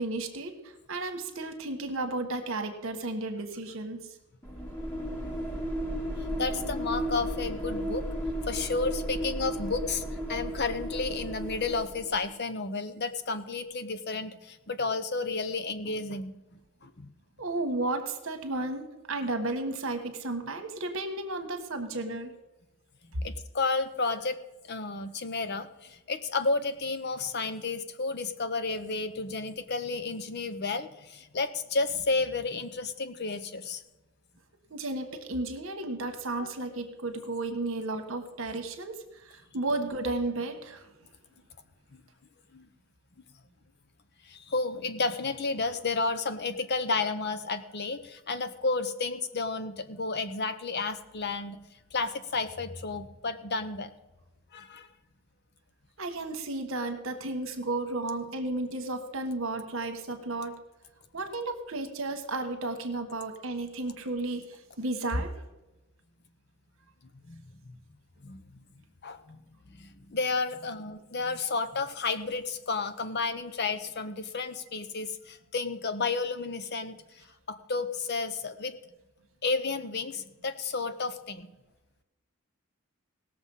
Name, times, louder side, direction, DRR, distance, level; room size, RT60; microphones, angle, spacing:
voice 1, 0.0-4.1 17.4-22.3 34.7-39.0 39.2-40.9 56.0-60.6 61.1-65.3, right 2 dB, 60° right, 7 dB, 1.5 m, -33 dB
sound 1, 4.4-12.2, equal, 10° left, 2.0 m, -34 dB
voice 2, 6.4-8.1 8.4-10.0 10.3-16.3 16.8-17.1 23.1-24.4 24.7-33.8 36.4-36.5 41.9-42.0 42.5-42.7 44.2-51.6 51.9-53.9 54.5-54.9 67.3-67.4 68.2-68.4 69.0-69.4 69.7-78.8 79.4-81.5, left 3 dB, 50° left, 11 dB, 0.8 m, -32 dB
18.0 x 6.8 x 5.6 m, 1.0 s
head